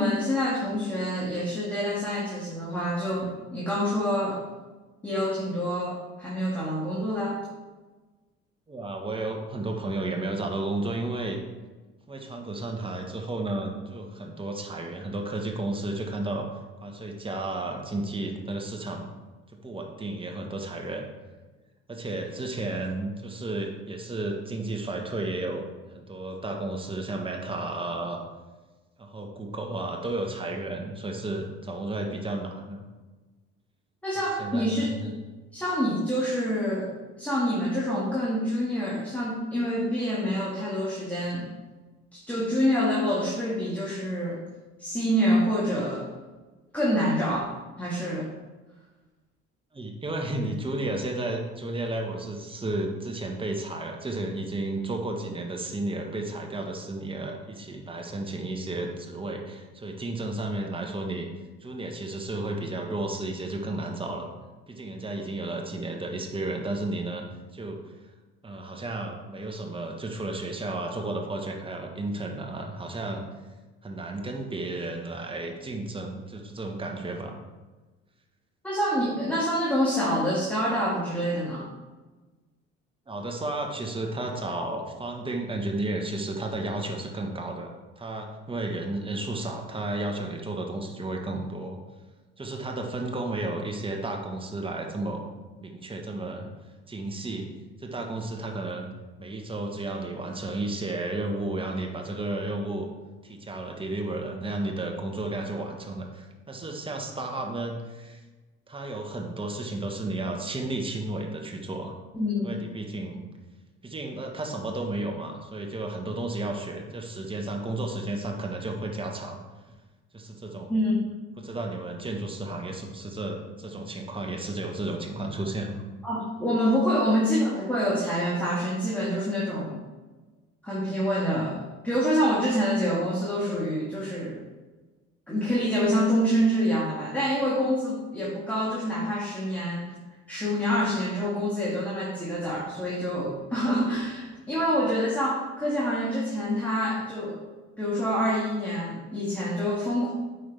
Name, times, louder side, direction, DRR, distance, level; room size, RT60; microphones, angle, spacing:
voice 1, 0.0-4.4 5.0-7.5 34.0-34.9 35.5-41.5 42.1-44.4 44.8-46.1 46.7-48.3 78.6-81.7 112.1-112.5 120.7-121.1 126.0-129.8 130.6-134.4 135.3-139.9 140.3-147.5 147.8-150.1, equal, 5° left, -5 dB, 2.0 m, -27 dB
voice 2, 8.7-11.4 12.1-16.5 16.8-19.1 19.6-21.1 21.9-28.2 29.0-32.9 34.4-35.1 49.7-61.3 61.6-64.3 64.7-67.2 67.5-67.8 68.4-73.2 73.8-77.4 83.1-87.7 88.0-91.8 92.4-95.2 95.6-96.5 96.9-97.5 97.8-98.9 99.2-102.9 103.2-108.2 108.7-111.9 112.4-113.2 113.8-119.4 120.1-120.7 121.4-125.8, right 2 dB, 15° right, 1 dB, 1.4 m, -33 dB
8.6 x 5.5 x 3.5 m, 1.2 s
hypercardioid pair, 65°, 33 cm